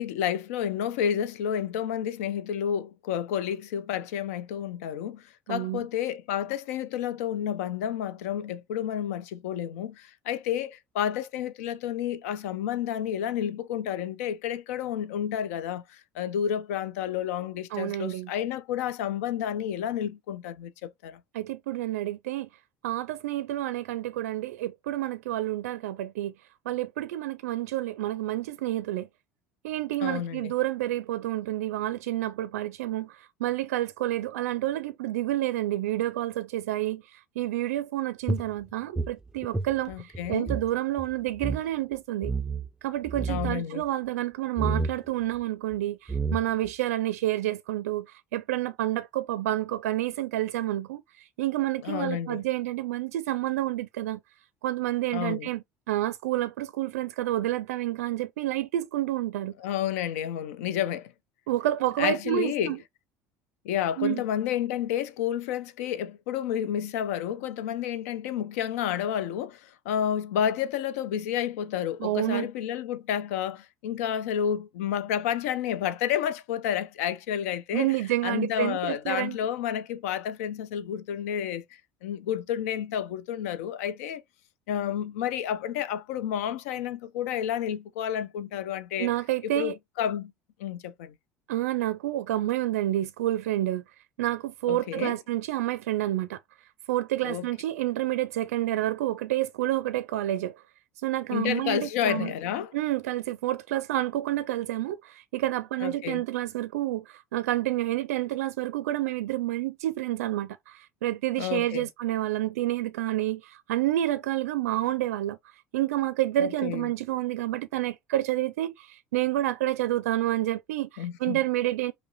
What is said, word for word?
లైఫ్‌లో ఎన్నో ఫేజెస్‌లో ఎంతోమంది స్నేహితులు, కొ కొలీగ్స్ పరిచయం అయితూ ఉంటారు. అవును. కాకపోతే పాత స్నేహితులతో ఉన్న బంధం మాత్రం ఎప్పుడు మనం మర్చిపోలేము. అయితే పాత స్నేహితులతోని ఆ సంబంధాన్ని ఎలా నిలుపుకుంటారు? అంటే ఎక్కడెక్కడో ఉం ఉంటారు గదా! ఆహ్, దూర ప్రాంతాల్లో, లాంగ్ డిస్టెన్స్‌లో స్ అవునండి. అయినా కూడా ఆ సంబంధాన్ని ఎలా నిలుపుకుంటారు మీరు చెప్తారా? అయితే ఇప్పుడు నన్నడిగితే పాత స్నేహితులు అనే కంటే కూడా అండి, ఎప్పుడు మనకి వాళ్ళుంటారు కాబట్టి, వాళ్ళెప్పటికి మనకి మంచోళ్ళే. మనకి మంచి స్నేహితులే. ఏంటి మనకి అవునండి. దూరం పెరిగిపోతూ ఉంటుంది. వాళ్ళు చిన్నప్పుడు పరిచయము, మళ్ళీ కలుసుకోలేదు. అలాంటోళ్ళకి ఇప్పుడు దిగులు లేదండి. వీడియో కాల్స్ వచ్చేసాయి. ఈ వీడియో ఫోన్ వచ్చిన తర్వాత ప్రతి ఒక్కళ్ళం ఓకే. ఎంత దూరంలో ఉన్న దగ్గరగానే అనిపిస్తుంది. కాబట్టి కొంచెం అవునండి. తరచుగా వాళ్ళతో గనుక మనం మాట్లాడుతూ ఉన్నామనుకోండి, మన విషయాలన్నీ షేర్ చేసుకుంటూ, ఎప్పుడన్నా పండక్కో, పబ్బానికో కనీసం కలిసామనుకో, ఇంక మనకి వాళ్ళకి అవునండి. మధ్య ఏంటంటే మంచి సంబంధం ఉండిద్ది కదా! కొంతమంది అవును. ఏంటంటే ఆ! స్కూలప్పుడు స్కూల్ ఫ్రెండ్స్ కదా! వదిలేద్దాం ఇంకా అని చెప్పి లైట్ తీసుకుంటూ ఉంటారు. అవునండి. అవును. నిజమే. ఒకళ ఒకవైపేమో యాక్చువల్లీ ఇష్టం. యాహ్! హ్మ్. కొంతమందేంటంటే స్కూల్ ఫ్రెండ్స్‌కి ఎప్పుడు మి మిస్ అవ్వరు. కొంతమందేంటంటే ముఖ్యంగా ఆడవాళ్ళు ఆహ్, బాధ్యతలతో బిజీ అయిపోతారు. అవును. ఒకసారి పిల్లలు పుట్టాక ఇంకా అసలు మ ప్రపంచాన్నే భర్తనే మర్చిపోతారు యాక్చు యాక్చువల్‌గా అయితే. నిజంగా అండి. అంత ఫ్రెండ్స్ వచ్చారంటే దాంట్లో మనకి పాత ఫ్రెండ్స్ అసలు గుర్తుండే హ్మ్, గుర్తుండేంత గుర్తుండరు. అయితే ఆహ్, మరి అప్ అంటే అప్పుడు మామ్స్ అయినంక కూడా ఎలా నిలుపుకోవాలనుకుంటారు? అంటే నాకైతే ఇప్పుడు కం హ్మ్. చెప్పండి. ఆ! నాకు ఒక అమ్మాయి ఉందండి స్కూల్ ఫ్రెండ్. నాకు ఫోర్త్ ఓకే. క్లాస్ నుంచి ఆ అమ్మాయి ఫ్రెండ్ అనమాట. Fourth class okay. నుంచి ఇంటర్మీడియేట్ సెకండ్ ఇయర్ వరకు ఒకటే స్కూలు, ఒకటే కాలేజు. సో, నాకు ఆ ఇంటర్ అమ్మాయి అంటే కలిసి జాయిన్ చాలా అయ్యారా? హ్మ్. కలిసి ఫోర్త్ క్లాస్‌లో అనుకోకుండా కలిసాము. ఇక అది అప్పటినుంచి ఓకే. టెన్త్ క్లాస్ వరకు ఆహ్, కంటిన్యూ అయింది. టెన్త్ క్లాస్ వరకు కూడా మేమిద్దరం మంచి ఫ్రెండ్స్ అనమాట. ప్రతీదీ షేర్ ఓకే. చేసుకునేవాళ్ళం. తినేది కానీ, అన్ని రకాలుగా బావుండేవాళ్ళం. ఇంకా మాకు ఇద్దరికీ ఓకే. అంత మంచిగా ఉంది కాబట్టి తనెక్కడ చదివితే నేను గూడా అక్కడే చదువుతాను అని జెప్పి హుహు. ఇంటర్మీడియేట్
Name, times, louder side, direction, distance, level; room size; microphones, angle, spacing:
voice 1, 0.0-21.2 30.0-30.5 39.9-40.5 43.3-43.8 51.8-52.4 55.1-55.5 59.6-61.1 62.0-62.7 63.6-78.0 78.2-81.6 82.0-84.2 84.7-89.1 89.4-90.3 90.6-91.1 94.7-95.1 97.2-97.5 101.3-102.7 105.8-106.2 111.4-111.9 116.4-116.9 121.0-121.4, left 9 dB, 70° left, 0.6 m, -30 dB
voice 2, 5.5-5.8 17.7-18.3 21.3-22.5 22.8-26.3 26.7-29.1 29.6-42.3 42.8-54.2 54.6-59.5 61.5-62.8 64.0-64.2 72.0-72.5 77.7-79.4 89.0-89.7 91.5-93.8 94.2-96.4 96.9-100.6 101.0-102.3 102.7-121.9, right 14 dB, 75° right, 0.4 m, -29 dB
sound 1, 38.3-40.7 41.0-41.1 41.4-41.6 42.2-42.7 43.1-43.6 44.6-45.0 45.7-45.8 46.1-46.7, right 3 dB, 5° right, 0.4 m, -30 dB
5.4 x 2.1 x 3.9 m
hypercardioid pair, 70°, 8 cm